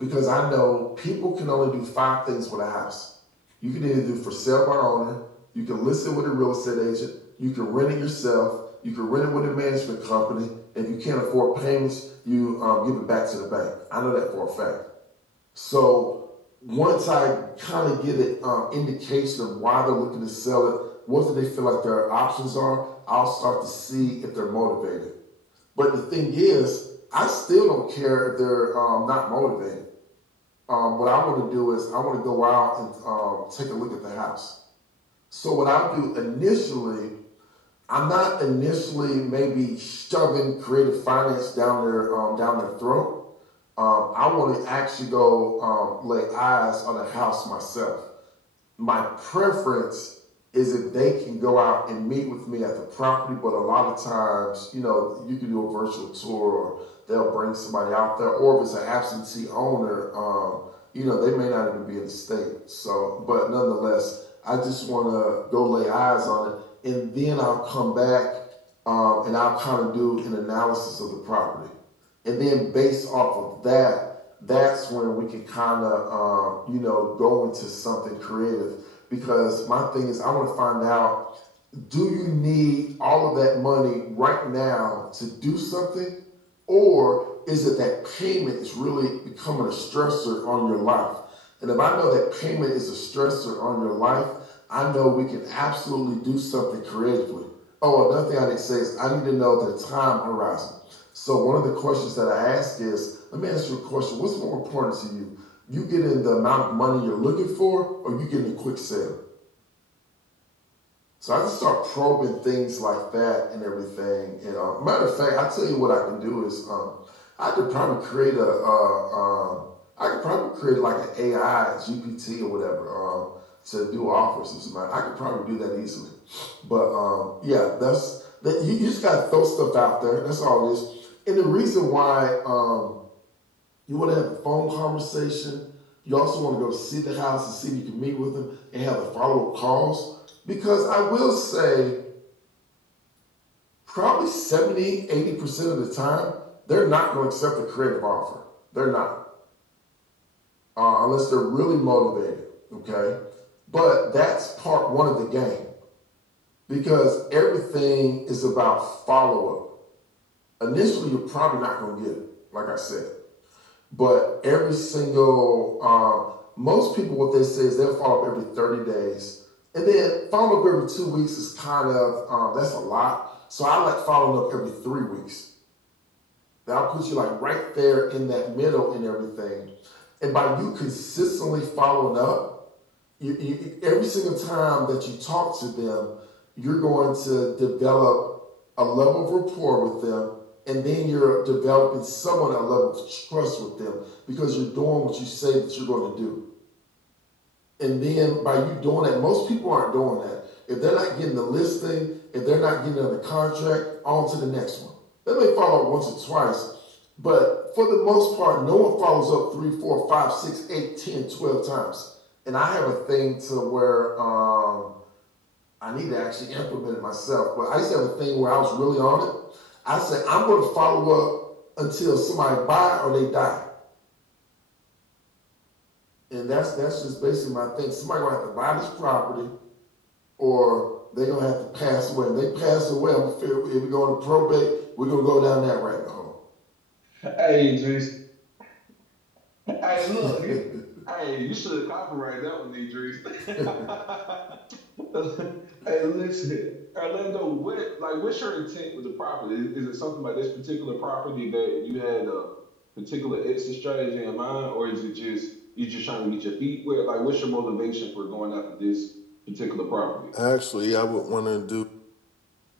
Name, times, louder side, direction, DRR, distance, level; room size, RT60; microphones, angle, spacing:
voice 1, 0.0-3.0 3.6-5.2 5.5-7.1 7.4-8.5 8.8-10.5 10.7-12.0 12.2-14.8 15.6-16.1 16.6-20.8 21.1-22.8 23.1-25.1 25.8-26.8 27.1-29.8 30.7-34.5 35.3-37.1 37.9-43.1 43.8-47.9 48.8-50.1 50.5-56.7 57.1-60.6 60.9-64.1 64.4-66.5 66.8-68.3 68.9-71.7 72.2-74.0 74.4-81.1 81.7-86.1 86.7-87.2 87.5-91.1 91.6-97.5 97.8-105.3 105.7-109.1 111.2-119.6 120.0-123.3 123.6-132.9 133.9-135.6 136.1-138.5 138.7-140.0 140.5-142.0 143.9-146.3 146.7-148.4 148.7-149.1 150.8-152.4 152.7-153.2 153.7-155.6 156.7-159.6 160.6-162.2 162.5-163.1 163.9-166.2 166.6-169.3 169.7-173.2 173.5-175.4 176.7-179.6 180.2-182.4 183.2-186.1 186.6-188.2 188.8-190.3 190.7-194.0 194.3-196.3 197.8-200.4 200.7-202.1 202.3-204.9 205.3-206.6 207.2-212.0 212.5-214.9 215.8-221.3 221.8-223.6 226.3-229.5 230.4-230.8 231.1-236.3 240.2-240.6 243.6-243.7, left 2 dB, ahead, -7 dB, 1.4 m, -23 dB
voice 2, 237.2-238.1 239.7-240.7 241.1-245.5 245.8-252.5 253.0-255.5 255.8-259.1 259.5-260.3, equal, 20° right, -1 dB, 1.2 m, -28 dB
voice 3, 260.3-261.8, left 3 dB, 30° left, 11 dB, 0.3 m, -24 dB
10.5 x 6.1 x 2.8 m, 0.72 s
head